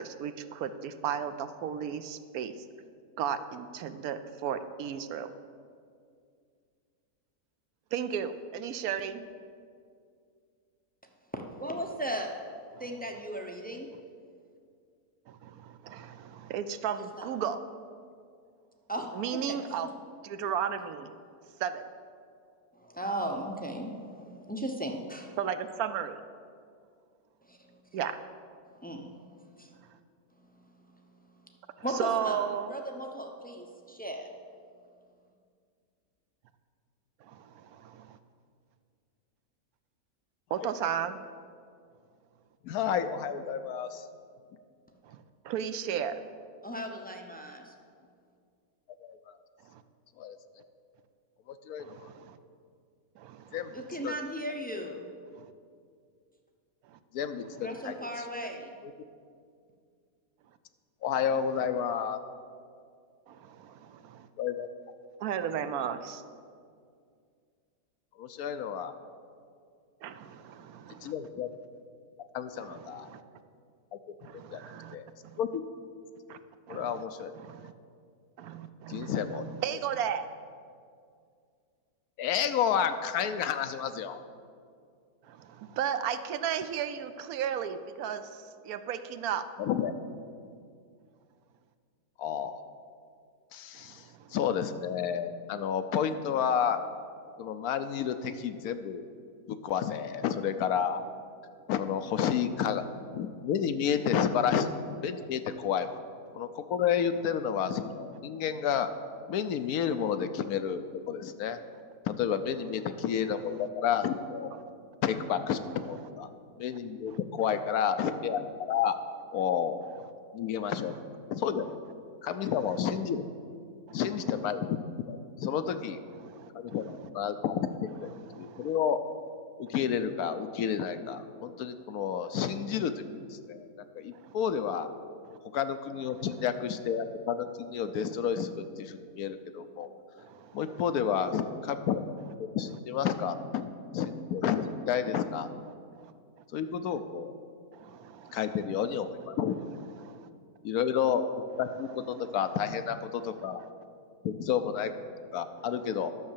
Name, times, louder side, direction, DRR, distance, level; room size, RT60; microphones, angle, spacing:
voice 1, 0.0-2.5 3.2-5.3 7.9-9.3 15.3-17.6 19.1-19.9 20.2-21.1 21.6-21.9 25.4-26.2 27.9-28.2 31.9-32.7 37.2-38.2 40.5-41.2 45.0-46.2 49.6-49.8 51.8-52.4 53.2-53.6 55.4-55.5 56.8-57.0 63.3-64.3 65.2-66.2 70.0-71.1 72.6-73.2 74.2-75.0 75.2-75.4 76.3-76.4 76.7-76.9 77.4-77.7 78.4-79.1 79.6-80.3 85.2-89.5 93.7-94.4 114.5-114.6 117.1-117.2 123.9-124.0 126.2-126.8 128.4-128.7 134.1-134.3 140.2-140.6 146.0-146.1 147.7-148.4 150.0-150.3, right 8 dB, 75° right, 11 dB, 1.0 m, -35 dB
voice 2, 11.3-12.3 12.8-13.9 17.1-17.3 18.9-19.6 22.7-25.3 27.5-27.8 28.7-29.1 29.6-29.8 31.8-32.4 32.7-34.3 46.6-47.7 53.7-55.0 57.6-58.7, right 1 dB, 10° left, 2 dB, 0.4 m, -36 dB
voice 3, 42.6-44.1 49.0-49.4 50.2-50.7 51.5-52.1 53.5-54.1 57.1-58.5 58.8-58.9 61.0-62.2 64.4-64.7 68.1-68.9 71.0-71.5 72.3-73.1 73.9-74.0 74.5-74.6 74.9-75.1 75.4-75.6 76.7-77.3 78.9-79.5 82.2-84.2 89.6-89.9 92.2-92.6 93.5-96.8 97.4-99.0 99.5-101.0 101.7-102.9 103.1-104.7 105.0-105.9 106.3-108.9 109.3-110.8 111.1-111.6 112.0-114.5 115.0-115.6 115.9-116.3 116.6-119.0 119.3-119.8 120.3-120.9 121.3-121.6 122.2-123.2 123.9-124.8 125.1-126.0 126.5-129.0 129.6-132.9 133.3-134.9 135.5-139.9 140.5-142.0 142.4-145.5 146.5-147.3 148.3-149.5 150.6-151.3 151.6-153.6 154.2-154.9 155.3-156.1, left 8 dB, 75° left, 10 dB, 1.1 m, -30 dB
11.5 x 6.3 x 7.3 m, 2.2 s
omnidirectional pair, 1.7 m